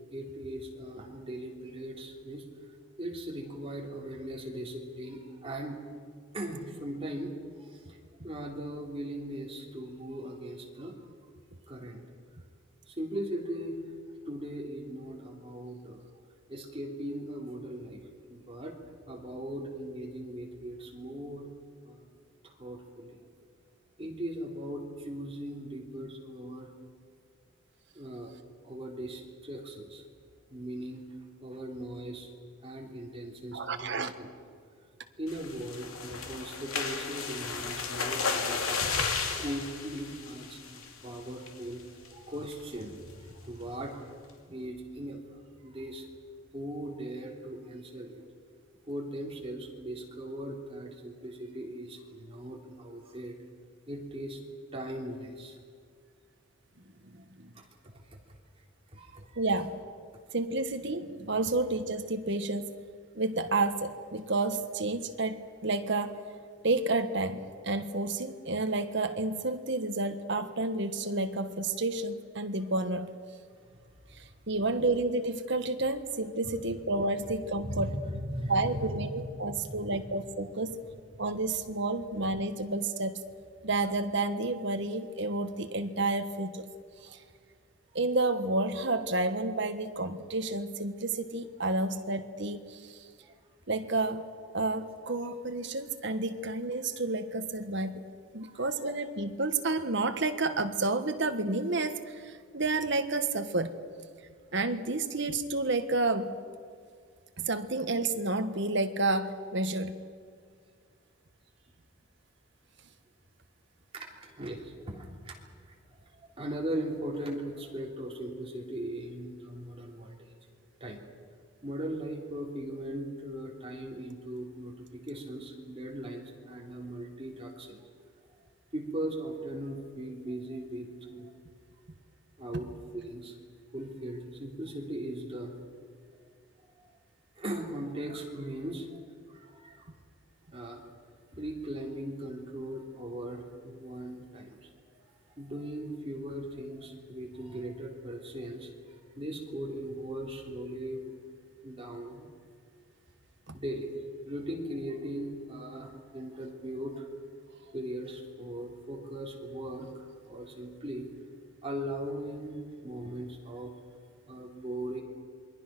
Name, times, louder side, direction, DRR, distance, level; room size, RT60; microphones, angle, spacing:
voice 1, 0.1-2.5 3.0-5.8 6.3-7.3 7.6-8.0 8.2-11.0 11.7-12.0 12.9-13.8 14.3-16.1 16.5-18.0 18.3-18.8 19.1-21.5 21.8-22.1 22.4-23.2 24.0-26.7 27.9-28.3 28.6-30.0 30.5-31.0 31.4-32.3 32.6-34.3 35.2-41.9 42.1-44.1 44.5-46.1 46.5-48.2 48.9-53.4 53.9-54.4 54.7-55.6 57.6-58.2 58.9-59.4 76.4-76.6 77.6-79.1 79.4-80.0 81.1-81.2 87.1-87.2 93.2-93.4 98.4-99.0 113.9-115.4 115.7-115.8 116.2-120.3 120.8-121.0 121.6-127.9 128.7-131.3 132.4-133.4 133.7-135.5 137.4-139.0 139.3-139.9 140.5-140.9 141.3-145.0 145.4-151.2 151.6-152.3 153.5-153.9 154.3-157.1 157.7-161.1 161.6-162.6 162.8-163.7 164.3-165.0, right 1 dB, 25° right, 0 dB, 3.5 m, -39 dB
voice 2, 33.5-34.1 57.4-57.5 59.4-59.8 60.3-62.7 63.1-66.2 66.6-73.2 74.1-77.9 78.5-80.8 81.2-83.2 83.6-86.7 87.1-87.2 87.9-93.1 93.7-94.3 94.5-98.0 98.3-103.8 104.5-106.3 107.4-110.1 153.5-153.6, right 2 dB, 55° right, 8 dB, 1.4 m, -30 dB
sound 1, 35.3-41.0 41.5-41.7 42.1-42.2 42.5-42.8, left 5 dB, 90° left, 2.8 m, -34 dB
28.0 x 22.5 x 6.1 m, 2.1 s
head